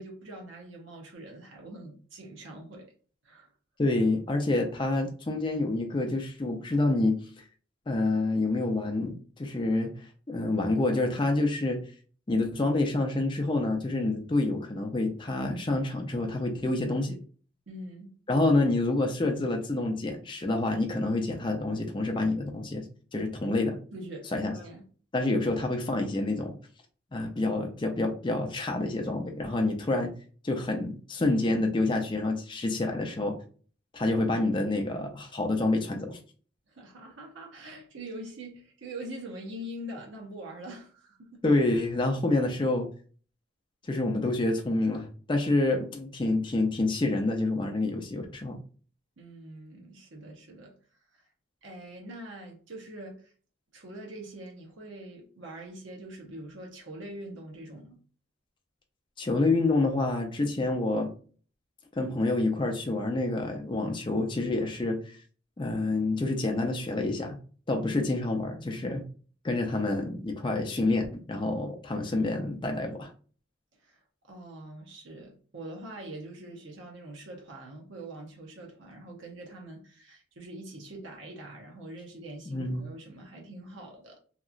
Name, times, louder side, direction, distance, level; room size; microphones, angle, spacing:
voice 1, 0.0-2.9 3.2-3.5 17.7-18.1 23.9-24.8 36.7-41.4 49.2-50.8 51.1-51.2 51.6-53.3 53.7-58.0 73.8-74.0 74.2-84.2, right 1 dB, 65° right, 0.7 m, -44 dB
voice 2, 3.8-7.2 7.9-11.8 12.3-17.2 18.3-22.9 23.1-23.8 24.3-24.5 25.1-26.5 27.1-30.1 30.4-33.4 33.9-36.2 41.4-42.9 43.9-48.6 59.2-61.1 62.0-65.2 65.6-67.4 67.7-69.0 69.4-73.1 82.5-82.8, left 2 dB, 25° left, 0.4 m, -28 dB
2.9 x 2.3 x 2.4 m
head